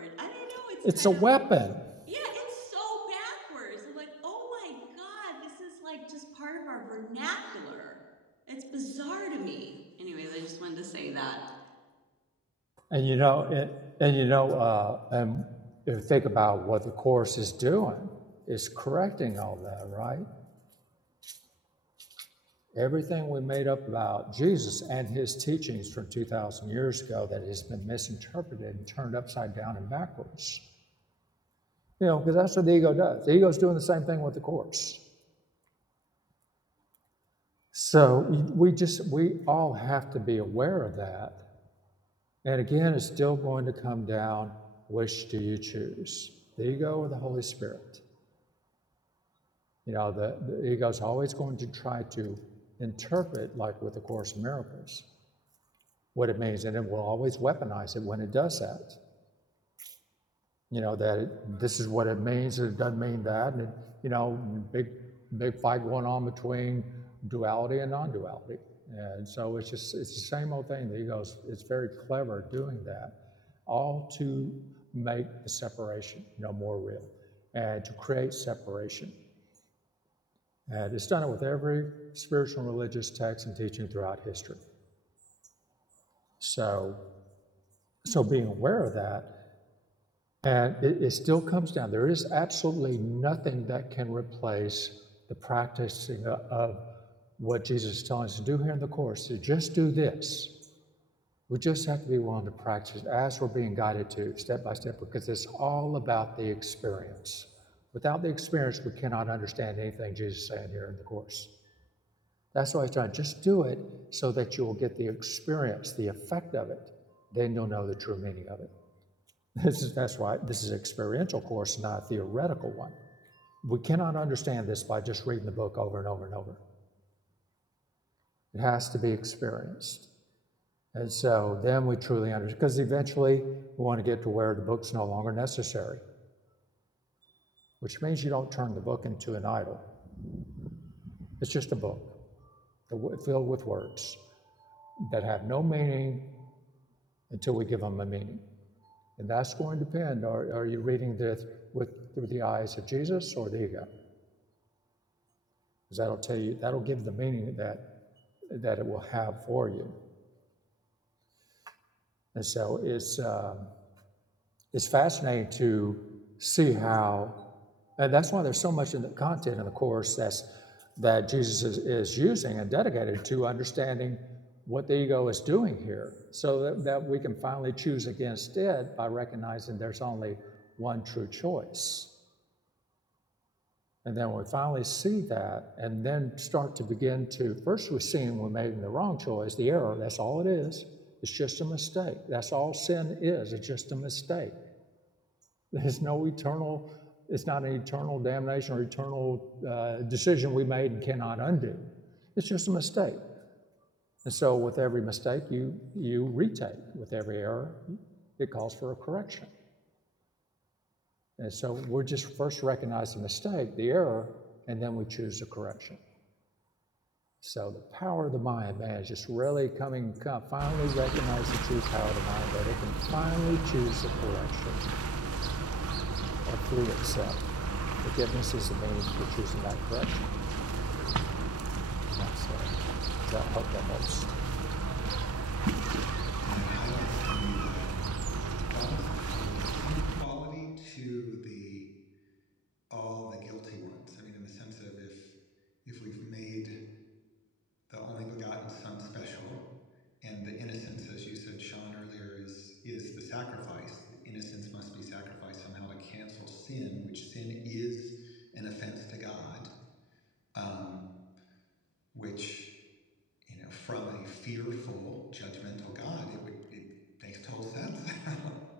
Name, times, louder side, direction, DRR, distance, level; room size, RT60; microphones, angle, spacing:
voice 1, 0.0-1.2 2.1-8.0 8.5-11.4, right 3 dB, 65° right, 3 dB, 4.3 m, -38 dB
voice 2, 0.8-1.8 12.9-15.4 15.9-18.1 18.5-20.3 21.2-21.3 22.7-30.1 30.4-30.6 32.0-35.0 37.7-41.3 42.4-44.5 44.9-46.3 46.6-47.8 49.9-52.4 52.8-55.0 56.2-58.8 60.7-63.7 64.0-64.9 65.3-66.8 67.2-68.6 68.9-73.1 73.7-74.5 74.9-77.0 77.5-79.1 80.7-81.9 82.2-84.4 86.4-86.9 88.0-89.2 90.4-94.9 95.4-96.8 97.4-100.5 101.5-107.4 108.0-111.5 112.5-113.8 114.1-116.8 117.3-118.7 119.5-122.9 123.6-126.5 128.5-130.0 130.9-133.4 133.8-136.0 137.8-139.8 140.2-141.1 141.4-142.0 142.9-144.2 144.8-146.2 147.3-148.4 149.2-151.4 151.7-151.9 152.2-153.9 155.9-157.8 158.5-159.9 162.3-163.7 164.7-165.9 166.4-167.5 168.0-170.4 171.0-174.2 174.7-180.4 180.8-182.0 184.0-190.8 191.2-194.5 195.7-196.8 197.3-201.8 202.4-203.2 204.2-208.0 208.4-209.4 211.4-214.3 214.7-215.9 217.4-224.8 226.5-227.3 228.0-230.2 232.1-232.7 233.3-234.2, right 2 dB, 15° right, 13 dB, 1.1 m, -30 dB
sound 1, 220.6-240.3, right 4 dB, 85° right, 1.0 m, -33 dB
voice 3, 236.0-238.0 238.7-241.9 242.9-245.3 245.9-246.8 247.9-249.7 250.2-259.7 260.5-261.0 262.1-262.7 263.5-266.8 267.2-268.5, left 1 dB, 55° left, 5 dB, 7.1 m, -41 dB
29.5 x 19.5 x 9.8 m, 1.3 s
head